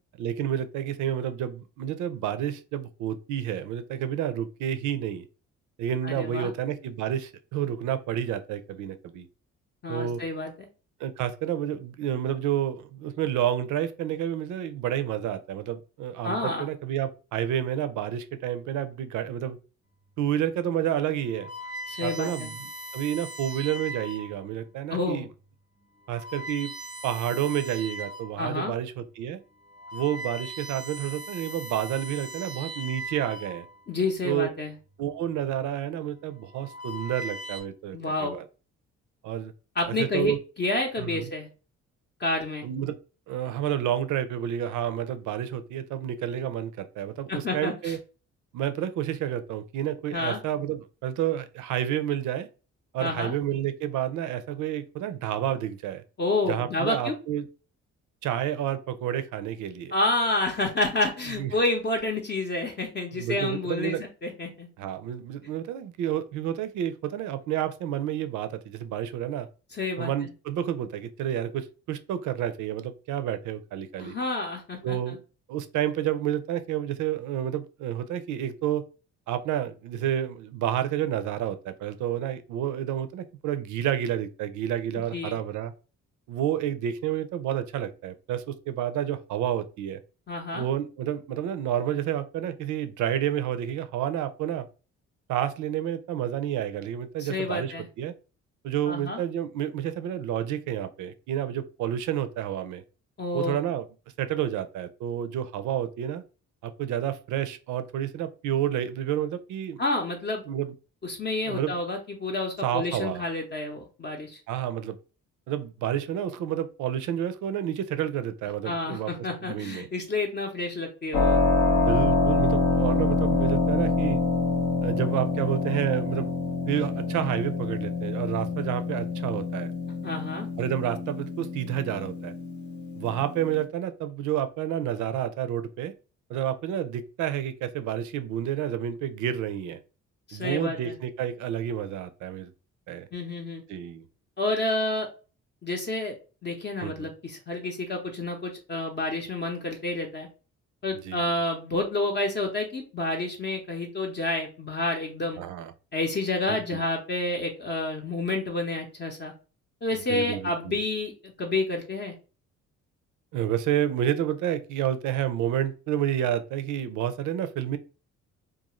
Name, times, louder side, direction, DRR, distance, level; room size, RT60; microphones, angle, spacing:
voice 1, 0.2-5.3 5.8-9.3 9.9-10.2 11.0-19.6 20.2-21.5 22.0-25.3 26.1-26.7 27.0-29.4 29.9-33.7 34.2-34.5 35.0-38.5 39.2-39.5 39.9-40.4 41.0-41.3 42.6-43.0 43.3-48.0 48.5-52.5 52.9-56.0 56.5-57.5 58.2-59.9 61.4-61.5 63.1-64.0 64.8-69.5 70.0-74.1 74.8-75.2 75.5-78.8 79.3-85.7 86.3-90.0 90.5-94.7 95.3-98.1 98.6-102.8 103.3-103.9 104.2-106.2 106.6-109.8 110.5-110.7 111.4-111.7 112.6-113.3 114.5-115.0 115.5-119.1 119.5-119.9 121.7-124.2 124.8-126.3 126.7-129.7 130.6-132.3 132.9-135.9 136.3-139.8 140.3-142.5 142.9-143.1 143.7-144.0 146.8-147.1 151.0-151.4 155.4-155.7 156.5-156.8 160.1-160.8 163.3-167.8, right 10 dB, 75° right, 11 dB, 0.5 m, -30 dB
voice 2, 6.0-6.5 9.8-10.7 16.2-16.7 21.9-22.5 24.9-25.2 28.4-28.7 33.9-34.7 37.9-38.4 39.8-40.3 40.6-41.5 42.2-42.6 47.3-48.0 50.1-50.4 53.0-53.3 56.2-57.2 59.9-64.7 69.7-70.1 74.0-75.2 84.9-85.4 90.3-90.7 97.2-97.9 98.9-99.2 103.2-103.6 109.8-110.4 111.0-114.4 118.7-121.4 130.0-130.5 140.3-141.0 143.1-143.6 144.4-145.1 145.6-146.1 146.4-150.3 150.8-155.4 155.9-159.3 159.8-162.1, left 2 dB, 35° left, 2 dB, 0.6 m, -29 dB
sound 1, 21.1-24.5 25.2-25.4 26.0-28.4 28.9-29.0 29.5-34.0 35.0-35.4 36.3-37.6, right 1 dB, 15° right, 0.6 m, -40 dB
Keyboard (musical), 121.1-133.7, left 3 dB, 70° left, 0.8 m, -26 dB
2.5 x 2.4 x 3.0 m, 0.34 s
cardioid pair, 90°, 30 cm